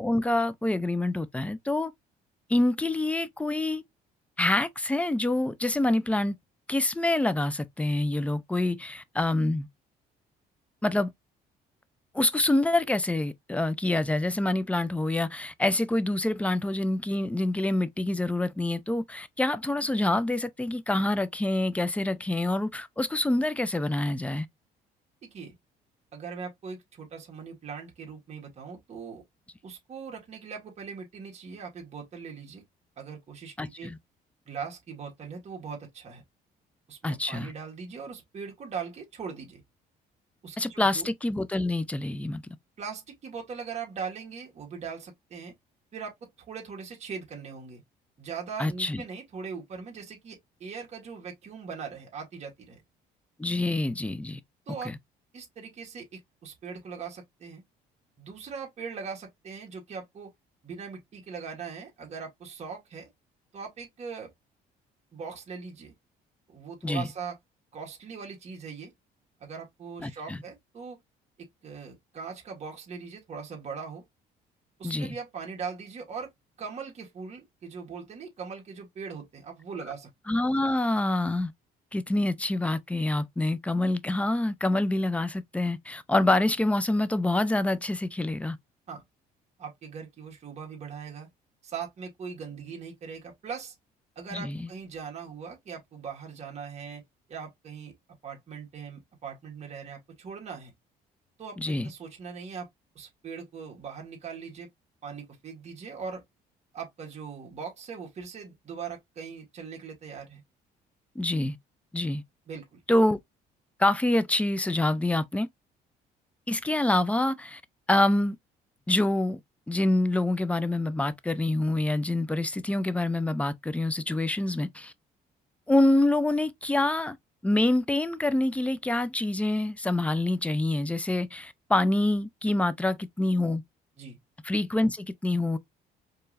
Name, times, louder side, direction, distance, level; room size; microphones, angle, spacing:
voice 1, 0.0-1.9 2.5-3.8 4.4-6.4 6.7-9.7 10.8-11.1 12.1-24.5 33.6-34.0 37.0-37.5 40.6-42.4 48.6-49.0 53.4-54.4 54.8-55.0 66.8-67.0 70.0-70.4 74.8-75.2 80.3-81.5 81.9-88.6 94.3-94.7 101.6-101.9 111.2-111.6 111.9-112.2 112.9-113.2 113.8-115.5 116.5-117.6 117.9-118.4 118.9-119.4 119.7-124.9 125.7-127.2 127.4-133.6 134.4-135.6, left 2 dB, 10° left, 0.5 m, -26 dB
voice 2, 25.2-25.5 26.1-29.2 29.6-32.6 33.0-33.9 34.5-36.2 36.9-39.6 40.4-41.1 42.8-45.5 45.9-47.8 48.2-52.8 54.7-54.9 55.3-57.6 58.2-60.3 60.6-63.1 63.5-64.3 65.1-65.9 66.5-67.4 67.7-68.9 69.4-71.0 71.4-74.0 74.8-76.3 76.6-80.1 88.9-89.0 89.6-91.3 91.6-93.7 94.2-97.0 97.3-97.9 98.2-100.7 101.4-102.7 103.0-104.7 105.0-106.2 106.7-110.4 112.5-112.8 134.0-134.2, right 6 dB, 40° right, 1.7 m, -40 dB
4.5 x 3.1 x 2.5 m
cardioid pair, 110°, 17 cm